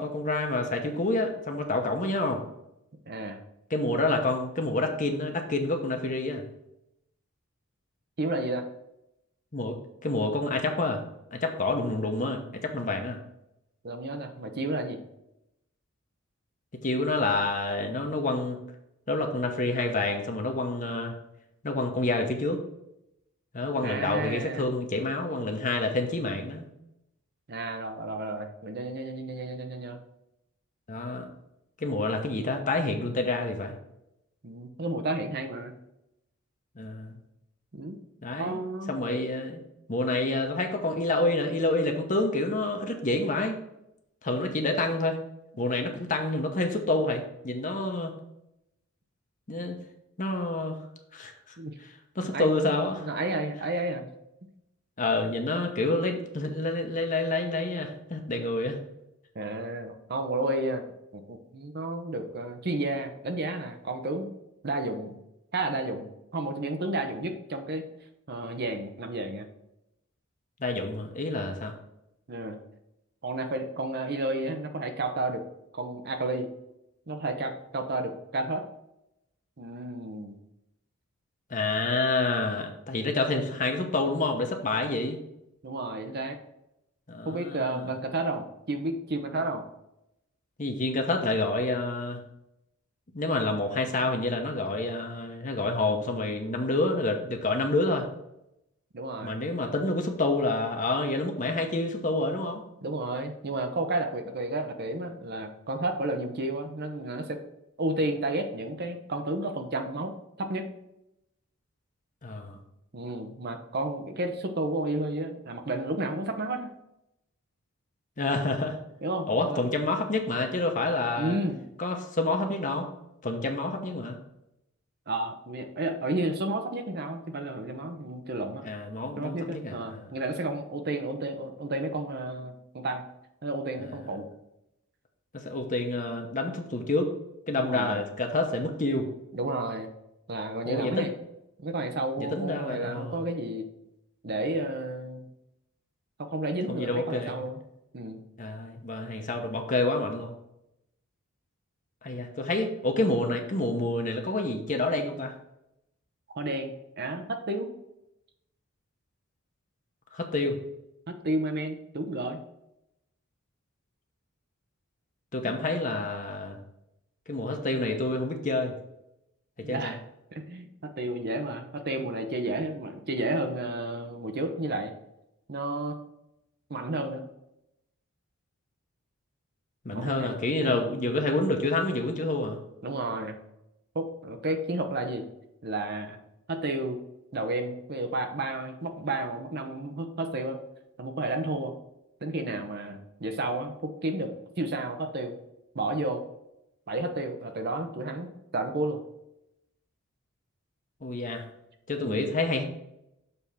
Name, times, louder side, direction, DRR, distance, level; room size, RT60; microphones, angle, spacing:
voice 1, 0.0-2.4 3.7-6.4 9.5-11.0 11.3-13.2 16.8-18.6 19.1-21.1 21.6-22.6 23.5-26.7 30.9-31.3 31.8-33.8 36.8-37.1 38.2-38.6 38.9-39.6 39.9-43.6 44.2-45.2 45.6-48.1 49.5-49.8 50.2-50.8 51.1-51.6 52.2-53.1 55.0-58.8 70.6-71.7 81.5-85.2 87.1-87.8 90.6-92.2 93.1-98.1 99.2-102.6 112.2-112.6 118.2-118.8 119.3-121.4 121.8-122.9 123.2-124.2 128.6-130.1 135.4-137.1 137.5-139.1 140.6-141.1 142.2-143.2 146.7-147.4 148.4-150.3 152.0-155.3 160.1-160.6 165.3-166.6 167.3-168.7 169.6-169.9 179.8-182.6 201.0-201.4 201.9-202.6, left 2 dB, 40° left, 4 dB, 0.9 m, -28 dB
voice 2, 3.1-3.4 8.2-8.7 13.8-15.0 23.8-24.7 27.5-30.0 34.4-35.7 37.7-38.0 38.4-38.9 51.6-51.7 52.2-54.1 59.3-60.8 61.1-64.3 64.6-65.2 65.5-67.9 68.3-69.5 72.3-72.6 73.2-75.4 75.7-76.5 77.1-78.6 79.6-80.4 85.6-86.4 87.3-89.7 98.9-99.4 102.8-107.4 107.8-110.7 112.9-116.7 119.0-119.6 121.1-121.6 125.1-128.6 129.2-133.1 133.4-134.2 137.5-138.0 139.3-139.9 140.3-141.1 141.6-143.7 144.2-145.3 146.2-147.6 147.9-148.2 156.3-157.7 161.1-162.4 165.4-165.5 169.6-170.0 170.3-174.9 175.5-175.9 176.7-177.2 179.9-181.0 182.8-183.4 183.9-185.3 185.6-186.2 186.5-187.0 187.3-190.6 191.0-191.7 192.2-195.3 195.7-196.2 196.9-199.0 202.0-202.4, right 2 dB, 50° right, 6 dB, 0.8 m, -32 dB
6.9 x 3.5 x 5.6 m, 0.83 s
head